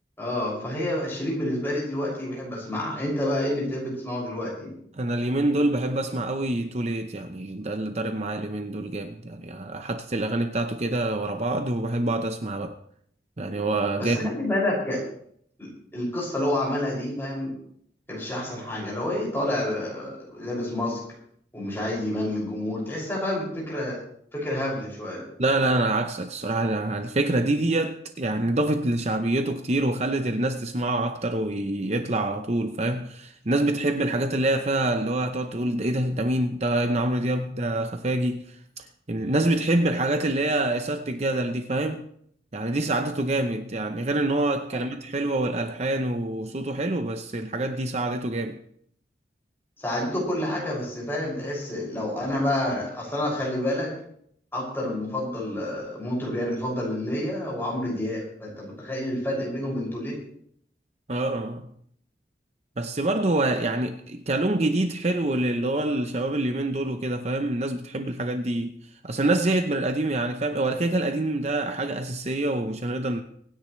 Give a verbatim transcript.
آه، فهي شيرين بالنسبة لي دلوقتي باحب أسمعها، أنت بقى إيه اللي بتحب تسمعه دلوقتي؟ انا اليومين دول بحب اسمع قوي تو ليت، يعني ده اللي ضارب معايا اليومين دول جامد، يعني حاطط الاغاني بتاعته كده ورا بعض وبحب اقعد اسمع بقى. يعني هو بس جامد. خلّي بالك ال القصة اللي هو عملها دي فاهم، كانتش أحسن حاجة، اللي هو إيه طالع آه، لابس ماسك ومش عايز يبان للجمهور، تحسها فاهم فكرة فكرة هبلة شوية. لا لا، انا عكسك الصراحه، يعني الفكره دي ديت يعني ضافت لشعبيته كتير وخلت الناس تسمعه اكتر ويطلع على طول، فاهم؟ الناس بتحب الحاجات اللي هي فيها اللي هو تقعد تقول ده ايه ده، انت مين ده، ابن عمرو دياب ده خفاجي. الناس بتحب الحاجات اللي هي إثارة الجدل دي، فاهم؟ يعني دي ساعدته جامد، يعني غير ان هو الكلمات حلوة والألحان وصوته حلو، بس الحاجات دي ساعدته جامد. ساعدته كل حاجة بس فاهم، تحس لو أنا بقى أصل أنا خلّي بالك أكتر مفضل آه، مطرب يعني مفضل ليّا هو عمرو دياب، فأنت متخيل الفرق بينه وبين توليت؟ اه، بس برضه هو يعني كلون جديد حلو اللي هو الشباب اليومين دول وكده، فاهم؟ الناس بتحب الحاجات دي، اصل الناس زهقت من القديم، يعني فاهم؟ هو كده كده القديم ده حاجة أساسية ومش هنقدر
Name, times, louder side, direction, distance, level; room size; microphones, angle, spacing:
voice 1, 0.2-4.7 14.0-15.0 15.6-17.5 18.1-21.0 21.5-24.0 24.3-25.2 44.7-44.8 49.8-53.9 54.5-60.2, left 1 dB, 15° left, 6.1 m, -29 dB
voice 2, 4.9-12.8 13.4-14.3 25.4-42.0 42.5-48.6 61.1-61.7 62.8-73.2, right 2 dB, 40° right, 0.8 m, -26 dB
24.5 x 10.0 x 3.2 m
head